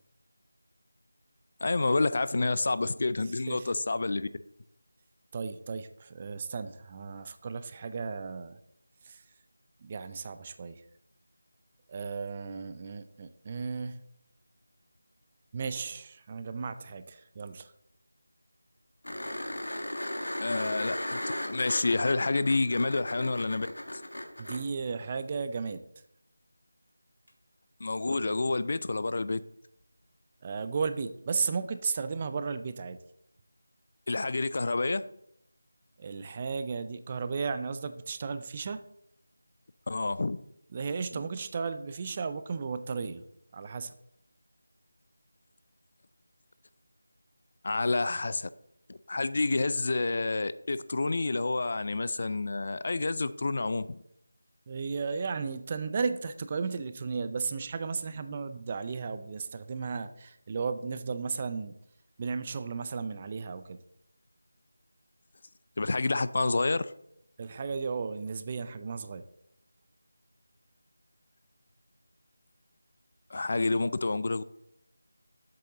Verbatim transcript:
ايوه، ما بقول لك عارف ان هي صعبه في كده، دي النقطه الصعبه اللي فيها. طيب طيب آه، استنى هفكر لك في حاجة يعني صعبة شوية. أه... أه... أه... أه. ماشي، انا جمعت حاجة، يلا. آه لا. ماشي، هل الحاجه دي جماد ولا حيوان ولا نبات؟ دي حاجة جماد. موجوده جوه البيت ولا بره البيت؟ أه جوه البيت، بس ممكن تستخدمها بره البيت عادي. الحاجه دي كهربائيه؟ الحاجة دي كهربية، يعني قصدك بتشتغل بفيشة؟ اه. لا هي قشطة، ممكن تشتغل بفيشة أو ممكن ببطارية، على حسب. على حسب. هل دي جهاز آه، الكتروني اللي هو يعني مثلا آه، اي جهاز الكتروني عموما؟ هي يعني تندرج تحت قائمة الإلكترونيات، بس مش حاجة مثلا احنا بنقعد عليها أو بنستخدمها، اللي هو بنفضل مثلا بنعمل شغل مثلا من عليها أو كده. يبقى الحاجه دي حجمها صغير؟ الحاجة دي اه نسبيا حجمها صغير. الحاجه دي ممكن تبقى موجوده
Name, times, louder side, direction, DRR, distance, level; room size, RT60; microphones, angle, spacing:
voice 1, 1.6-4.3 20.4-23.7 27.8-29.4 34.1-35.0 39.9-40.4 47.6-48.5 48.9-53.9 65.8-66.9 73.3-74.4, left 3 dB, 50° left, 15 dB, 0.4 m, -28 dB
voice 2, 5.3-8.6 9.0-9.2 9.8-10.8 11.9-14.0 15.5-17.7 24.4-25.8 30.4-33.0 36.0-38.8 40.7-43.2 43.5-43.9 54.7-61.7 62.2-63.8 67.4-69.2, right 5 dB, 25° right, 11 dB, 0.4 m, -34 dB
sound 1, 19.0-24.6 27.3-27.4, left 1 dB, 85° left, 1.7 m, -36 dB
7.7 x 6.8 x 3.7 m, 0.76 s
figure-of-eight pair, 170°, 0 cm